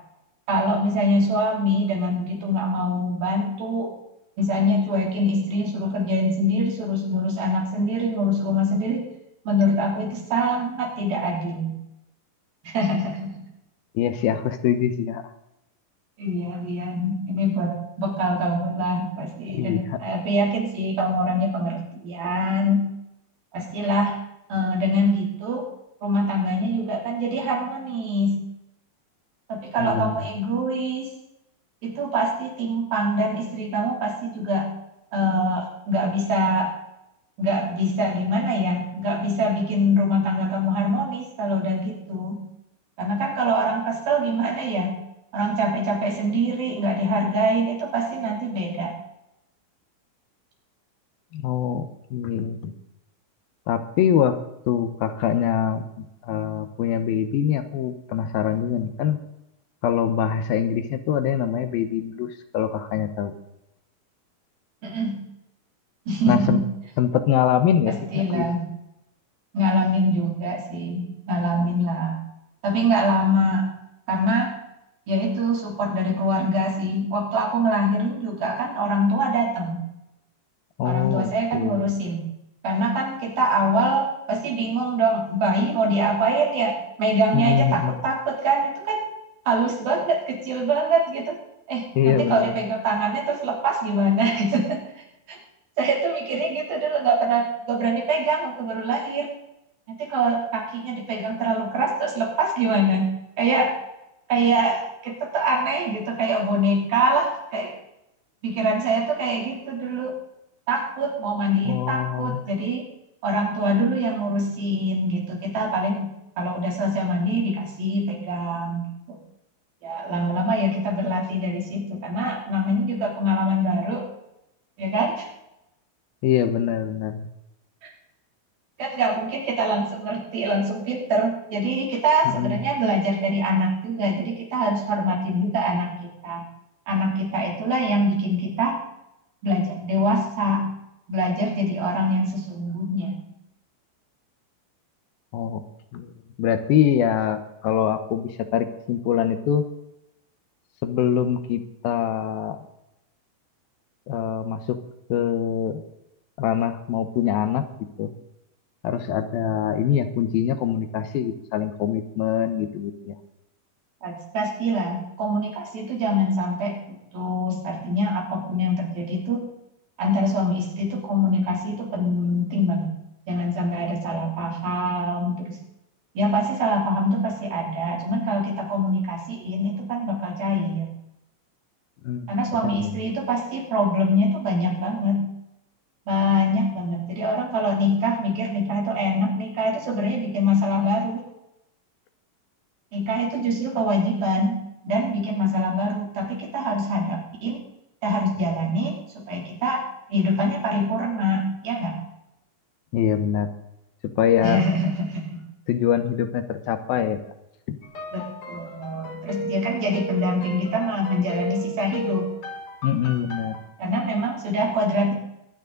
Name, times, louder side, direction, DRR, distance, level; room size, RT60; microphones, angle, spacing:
voice 1, 0.5-3.9 4.4-9.0 9.5-11.7 12.6-13.4 16.2-22.9 23.5-24.2 24.5-25.6 26.0-28.4 29.5-31.1 31.8-34.7 35.1-36.7 37.4-42.4 43.0-44.9 45.3-48.9 64.8-65.2 66.1-66.6 67.9-68.6 69.5-72.2 72.6-73.7 74.1-74.5 75.1-79.8 80.8-82.2 82.6-89.0 89.5-91.4 91.7-94.8 95.3-95.4 95.8-99.3 99.9-103.1 103.4-103.7 104.3-107.8 108.4-110.2 110.7-112.8 113.2-116.1 116.4-119.2 119.8-124.1 124.8-125.3 128.8-135.9 136.2-136.4 136.9-138.8 139.4-140.7 141.1-143.2 164.0-169.5 170.0-172.9 173.3-175.6 176.2-180.9 182.3-185.2 186.1-191.2 192.9-194.6 194.8-197.6 198.0-199.8 200.1-202.0 204.4-205.4 208.1-212.3 213.8-215.1, equal, 90° right, -1 dB, 5.0 m, -24 dB
voice 2, 13.9-15.2 19.5-19.8 29.8-30.2 51.3-52.8 53.7-54.4 54.7-59.2 59.8-63.3 66.3-66.6 67.0-68.5 80.8-81.8 87.3-88.0 91.9-92.6 111.7-112.4 126.2-127.3 132.2-132.6 145.3-145.6 145.9-146.1 146.4-149.6 150.8-152.6 154.1-154.8 155.1-155.8 156.4-157.6 158.0-158.1 158.8-163.1 182.0-182.3 182.6-182.9 202.9-203.5 204.2-204.6 205.7-207.2 207.7-207.8 212.8-213.6, left 9 dB, 85° left, 9 dB, 2.9 m, -24 dB
sound 1, 207.8-213.6, left 1 dB, 60° left, 4.5 m, -34 dB
23.0 x 9.5 x 3.9 m, 0.86 s
omnidirectional pair, 4.1 m